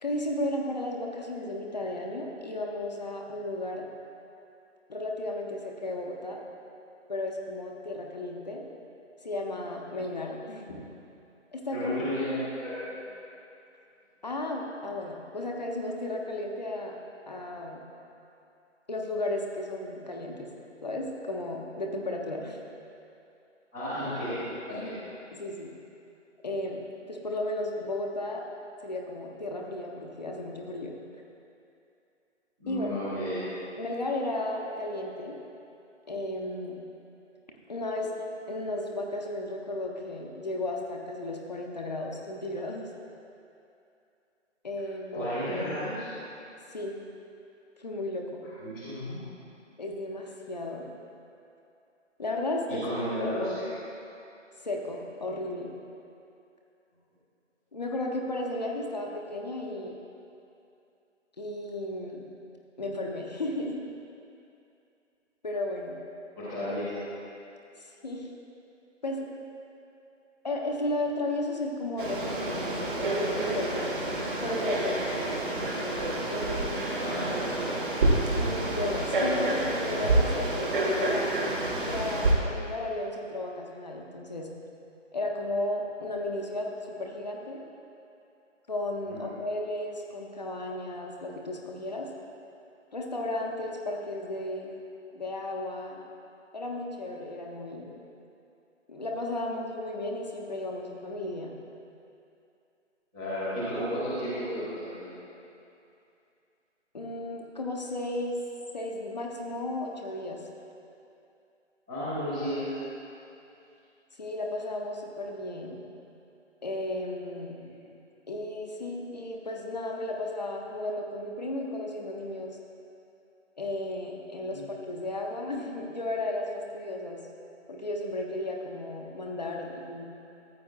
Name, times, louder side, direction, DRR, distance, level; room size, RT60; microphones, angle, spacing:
voice 1, 0.0-3.9 4.9-6.4 7.1-8.6 9.2-10.8 11.5-11.9 14.2-17.0 17.3-17.8 18.9-20.5 20.8-22.6 24.8-24.9 25.3-25.7 26.4-26.8 27.1-28.5 28.8-30.9 32.7-33.0 33.8-35.4 36.1-36.8 37.7-38.1 38.5-42.9 44.6-45.3 46.7-47.0 47.8-48.5 49.8-50.9 52.2-52.8 54.6-55.7 57.7-60.0 61.4-62.3 62.8-63.8 65.4-66.0 67.8-68.3 69.0-69.3 70.4-73.9 74.4-75.0 76.3-77.0 78.3-81.4 81.8-84.5 85.1-87.6 88.7-92.1 92.9-94.7 95.1-96.0 96.5-98.0 98.9-101.6 106.9-108.3 108.7-110.4 114.2-115.8 116.6-117.6 118.3-122.6 123.6-127.2 127.7-130.0, left 1 dB, 35° left, 0 dB, 0.7 m, -34 dB
voice 2, 11.7-13.0 23.7-24.4 24.7-24.9 32.6-33.4 45.1-46.1 48.6-49.2 52.7-53.8 66.3-66.9 77.0-77.6 89.1-89.2 103.1-105.2 111.9-112.7 117.6-117.7 124.5-124.6, equal, 5° right, -17 dB, 0.7 m, -33 dB
Frog, 72.0-82.3, right 1 dB, 40° right, 1.3 m, -28 dB
14.0 x 8.6 x 2.3 m, 2.7 s
figure-of-eight pair, 145°, 38 cm